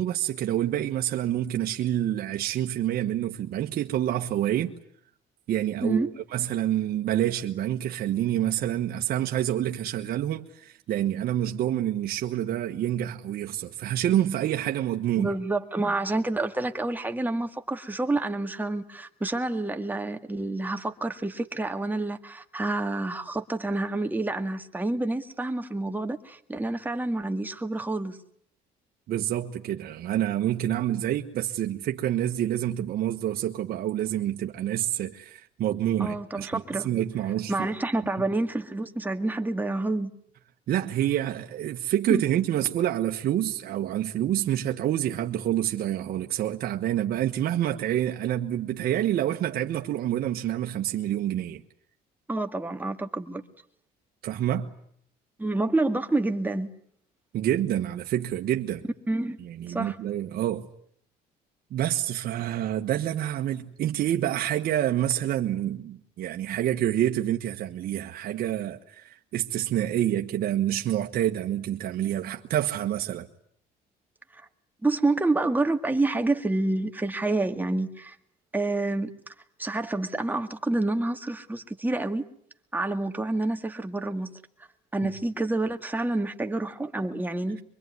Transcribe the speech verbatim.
وبس كده، والباقي مثلا ممكن اشيل عشرين في المية منه في البنك يطلع فوائد يعني. او امم. مثلا بلاش البنك، خليني مثلا، اصل انا مش عايز اقول لك هشغلهم، لاني انا مش ضامن ان الشغل ده ينجح او يخسر، فهشيلهم في اي حاجه مضمونه. بالظبط، ما عشان كده قلت لك اول حاجه لما افكر في شغل انا مش هم مش انا اللي, اللي هفكر في الفكره، او انا اللي ه- هخطط انا هعمل ايه. لا، انا هستعين بناس فاهمه في الموضوع ده، لان انا فعلا ما عنديش خبره خالص. بالظبط كده، انا ممكن اعمل زيك، بس الفكره الناس دي لازم تبقى مصدر ثقه بقى، ولازم تبقى ناس مضمونه اه، يعني، طب عشان بس شاطره. ما يطمعوش معلش، فيك. احنا تعبانين في الفلوس، مش عايزين حد يضيعها لنا. لا، هي فكره ان انت مسؤوله على فلوس او عن فلوس، مش هتعوزي حد خالص يضيعها لك، سواء تعبانه بقى انت مهما تعي... انا ب- بتهيالي لو احنا تعبنا طول عمرنا مش هنعمل خمسين مليون جنيه. اه طبعا اعتقد برضه. فاهمه؟ مبلغ ضخم جدا. جدا على فكره، جدا م-م. يعني صح. مبلغ اه. بس فده اللي انا هعمله. انت ايه بقى حاجة مثلا، يعني حاجة كرييتيف انت هتعمليها، حاجة استثنائية كده مش معتادة ممكن تعمليها، ح- تافهة مثلا؟ بص، ممكن بقى اجرب اي حاجه في ال- في الحياه يعني. آم، مش عارفة، بس أنا أعتقد إن أنا هصرف فلوس كتيرة قوي على موضوع إن أنا أسافر برا مصر. أنا في كذا بلد فعلا محتاجة أروحهم، أو يعني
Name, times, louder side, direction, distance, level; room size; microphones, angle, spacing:
voice 1, 0.0-4.7 5.5-15.3 29.1-37.5 40.7-51.6 54.2-54.7 57.3-58.8 59.4-60.7 61.7-73.3, right 11 dB, 65° right, 1.4 m, -27 dB
voice 2, 15.2-28.2 36.0-36.9 37.5-40.1 42.1-42.2 52.3-53.4 55.4-56.7 59.1-59.4 59.7-60.0 74.3-74.4 74.8-78.2 78.5-79.1 79.6-82.2 82.7-84.3 84.9-87.6, right 2 dB, 10° right, 1.9 m, -28 dB
25.0 x 23.5 x 9.6 m
cardioid pair, 110°, 17 cm